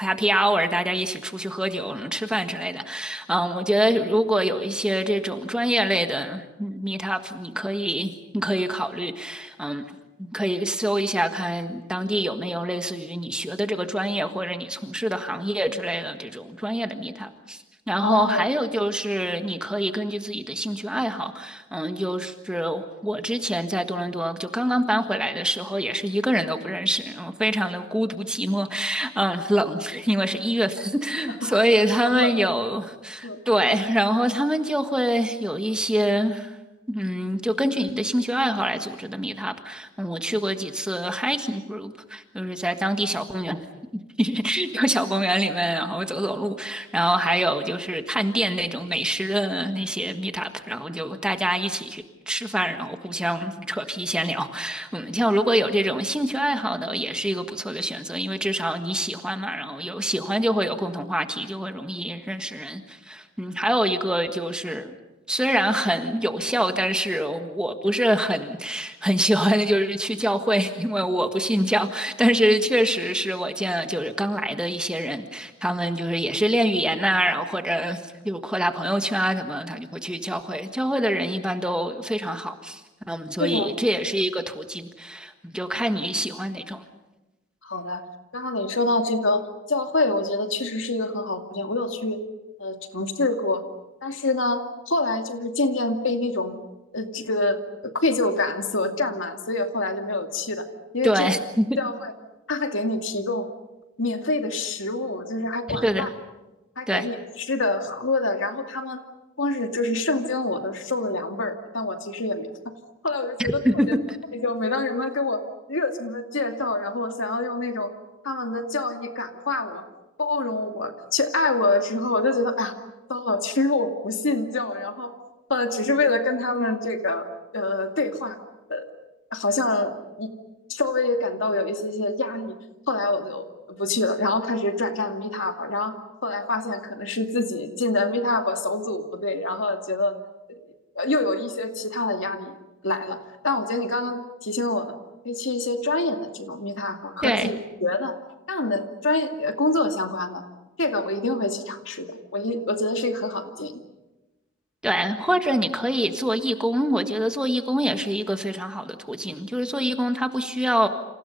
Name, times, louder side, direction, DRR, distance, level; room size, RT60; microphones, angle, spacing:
voice 1, 0.0-9.8 10.2-36.6 36.9-43.6 43.9-64.9 65.3-82.8 83.1-86.8 101.0-101.7 105.7-106.1 106.9-107.1 113.4-113.9 147.2-147.5 154.8-160.9, equal, 5° right, 6 dB, 1.5 m, -25 dB
voice 2, 18.0-18.5 31.4-31.6 32.2-32.3 33.2-33.4 83.4-83.7 87.6-88.0 88.3-92.2 92.6-93.6 94.0-96.6 96.9-100.7 100.9-101.3 101.8-102.1 102.5-103.5 104.0-106.1 106.8-109.0 109.4-112.5 113.0-114.0 114.3-115.4 115.7-117.9 118.2-119.8 120.2-122.7 123.1-125.1 125.5-127.3 127.5-128.4 128.7-128.9 129.3-130.3 130.7-132.6 132.9-136.0 136.2-140.2 141.0-142.5 142.8-143.2 143.4-144.9 145.2-148.1 148.5-150.4 150.8-153.8, left 2 dB, 70° left, 5 dB, 2.4 m, -26 dB
29.5 x 27.5 x 5.5 m, 1.0 s
head